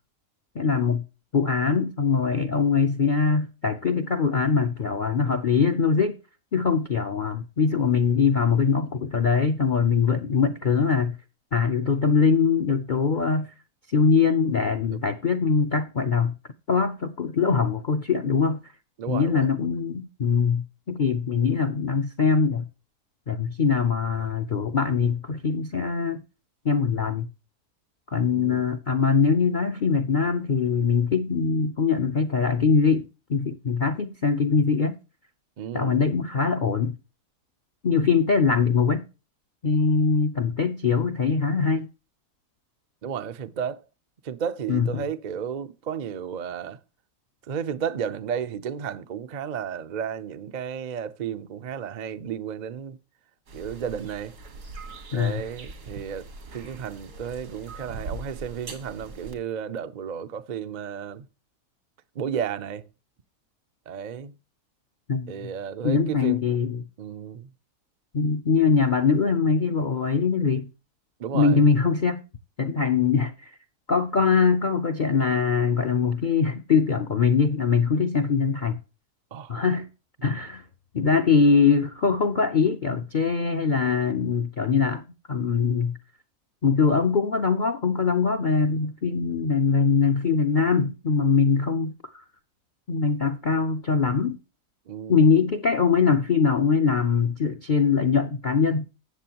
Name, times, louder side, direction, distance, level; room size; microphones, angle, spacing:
voice 1, 0.6-1.0 1.3-6.2 6.5-11.2 11.5-13.5 13.9-16.3 16.7-18.6 19.1-22.7 23.3-26.2 26.6-27.3 28.1-35.0 35.7-37.0 37.8-39.0 39.6-41.9 44.7-45.0 55.1-55.4 65.1-65.3 65.8-66.8 68.1-70.7 71.3-72.2 72.6-73.5 73.9-78.8 79.5-79.9 80.2-80.6 80.9-86.0 86.6-92.2 92.9-94.4 95.1-98.9, left 5 dB, 60° left, 0.5 m, -22 dB
voice 2, 19.0-19.5 28.3-28.7 35.6-36.1 43.0-43.8 44.2-46.8 47.5-53.0 53.5-54.3 55.1-56.3 56.5-61.3 62.2-62.9 63.9-64.3 65.3-66.4 67.0-67.5 71.2-71.6 79.3-79.5 94.9-95.3, right 8 dB, 65° right, 0.4 m, -33 dB
sound 1, 53.5-59.3, right 3 dB, 85° right, 2.3 m, -41 dB
13.0 x 7.7 x 2.9 m
omnidirectional pair, 1.7 m